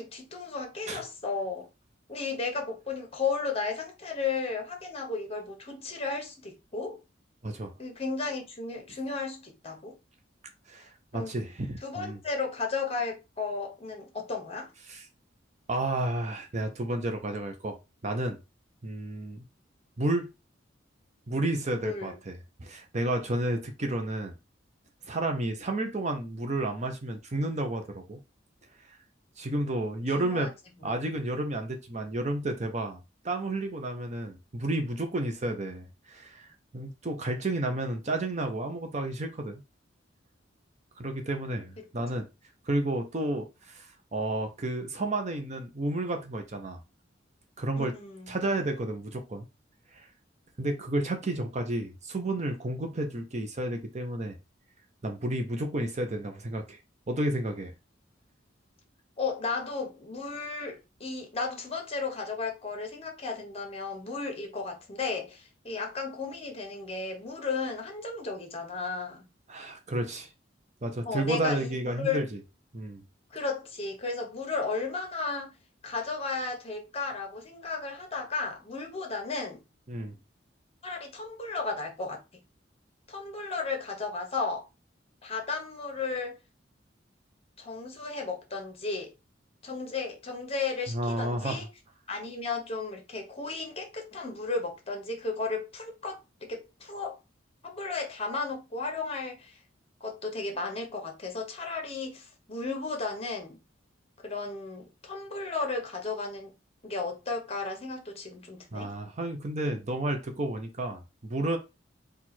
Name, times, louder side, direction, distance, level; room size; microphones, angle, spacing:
voice 1, 0.0-1.7 2.1-7.0 7.8-9.9 11.1-11.3 11.8-14.7 21.7-22.1 30.1-30.5 30.8-30.9 47.8-48.4 59.2-69.2 71.1-72.2 73.3-75.5 75.8-79.6 80.8-82.4 83.1-84.7 85.2-86.4 87.6-89.1 89.6-91.7 92.1-97.2 97.6-99.6 100.0-103.6 104.2-106.5 106.8-108.9, left 4 dB, 30° left, 1.2 m, -34 dB
voice 2, 10.7-12.2 14.9-15.0 15.7-18.4 18.8-19.4 20.0-20.3 21.3-24.3 25.0-28.2 29.4-30.5 30.8-36.5 36.7-39.6 41.0-42.3 42.6-46.8 47.6-48.0 48.3-49.4 49.9-50.1 50.6-54.4 55.0-56.8 57.1-57.7 69.5-70.3 70.8-72.4 72.7-73.0 79.9-80.2 90.9-91.7 108.7-111.6, right 1 dB, 40° right, 0.7 m, -31 dB
4.6 x 2.5 x 4.2 m
head